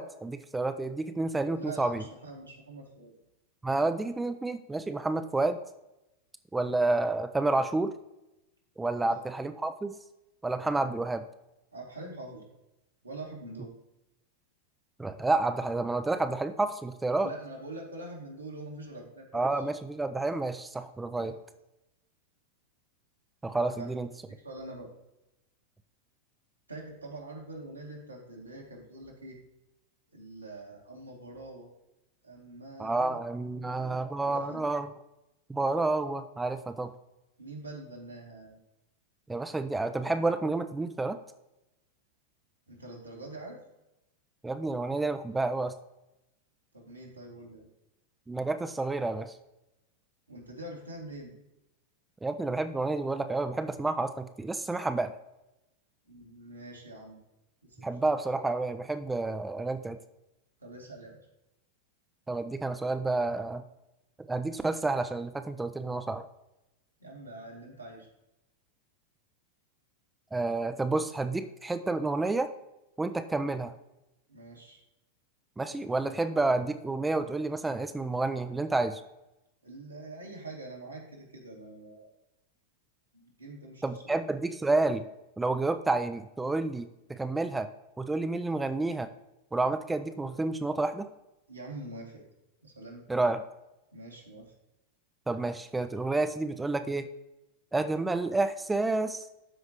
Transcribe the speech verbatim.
هديك اختيارات ايه؟ اديك اتنين سهلين واتنين لا صعبين. مش مش محمد فؤاد. ما اديك اتنين اتنين ماشي. محمد فؤاد، ولا تامر عاشور، ولا عبد لا الحليم حافظ، ولا محمد عبد الوهاب؟ عبد الحليم حافظ، ولا واحد من دول. لا عبد الحليم، ما انا قلت لك عبد الحليم حافظ في لا الاختيارات. انا بقول لك ولا واحد من دول، هو مفيش غير عبد الحليم اه حافظ. ماشي، مفيش عبد الحليم، ماشي صح، برافو عليك. طب خلاص اديني انت هديك سؤال. سؤال انا بقى. فاكر طبعا، عارف بقى الاغنيه اللي هي بتاعت اللي هي كانت بتقول لك ايه؟ ال- اما براوه، اما اه اما براوه، عارفها؟ براوة. براوة عارفها طب. مين بقى اللي غناها؟ يا باشا دي، طب بحب اقول لك من غير ما تديني اختيارات. انت للدرجه دي عارف؟ يا ابني الاغنيه دي انا بحبها قوي اصلا. طب مين؟ طيب قول لي. النجاة الصغيرة يا باشا. وانت دي عرفتها منين؟ يا ابني انا بحب الاغنيه دي، بقول لك قوي بحب اسمعها اصلا كتير، لسه سامعها امبارح. ماشي يا عم. اسال بحبها سؤال. بصراحه قوي، بحب آه، الاغاني بتاعتها. طب اسال يا باشا. طب اديك انا سؤال بقى. هديك سؤال سهل عشان اللي فات انت قلت لي ان هو صعب. يا عم اللي انت عايزه. آه طب بص، هديك حته من اغنيه وانت تكملها. ماشي. ماشي، ولا تحب اديك اغنيه وتقول لي مثلا اسم المغني اللي انت عايزه؟ ال- اي حاجه انا معاك كده كده، لا الجيم ده مش طب هيخسر. تحب اديك سؤال ولو جاوبت على يعني تقول لي تكملها وتقول لي مين اللي مغنيها، ولو عملت كده اديك نقطتين مش نقطه واحده؟ يا عم موافق. يا سلام. ايه رايك؟ ماشي موافق. طب ماشي، كانت الاغنيه يا سيدي بتقول لك ايه؟ اجمل احساس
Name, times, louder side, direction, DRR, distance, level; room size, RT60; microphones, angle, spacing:
voice 1, 0.0-2.0 3.6-5.6 6.5-7.9 8.8-9.9 10.4-11.2 15.0-17.3 19.3-21.3 23.4-24.1 32.8-34.9 35.5-36.9 39.3-41.2 44.4-45.7 48.3-49.3 52.2-55.2 57.8-60.0 62.3-63.6 64.3-66.3 70.3-72.5 73.0-73.7 75.6-79.0 83.8-85.0 85.4-87.7 88.0-89.1 89.5-91.1 93.1-93.4 95.3-97.1 97.7-99.2, right 2 dB, 10° right, 9 dB, 0.4 m, -29 dB
voice 2, 1.5-3.1 9.0-9.2 11.7-12.6 13.0-13.7 17.2-19.6 21.2-21.4 23.7-23.9 24.3-24.9 26.7-29.4 30.1-31.7 32.2-33.2 33.5-34.6 37.4-38.6 42.7-43.6 46.7-47.7 50.3-51.3 56.1-57.2 57.6-57.9 60.6-61.2 67.0-68.1 74.3-74.8 79.6-82.1 83.1-84.1 91.5-92.2 92.6-93.0 93.9-94.5, right 2 dB, 85° right, -3 dB, 2.3 m, -44 dB
12.5 x 5.0 x 3.0 m, 0.92 s
figure-of-eight pair, 90°, 0 cm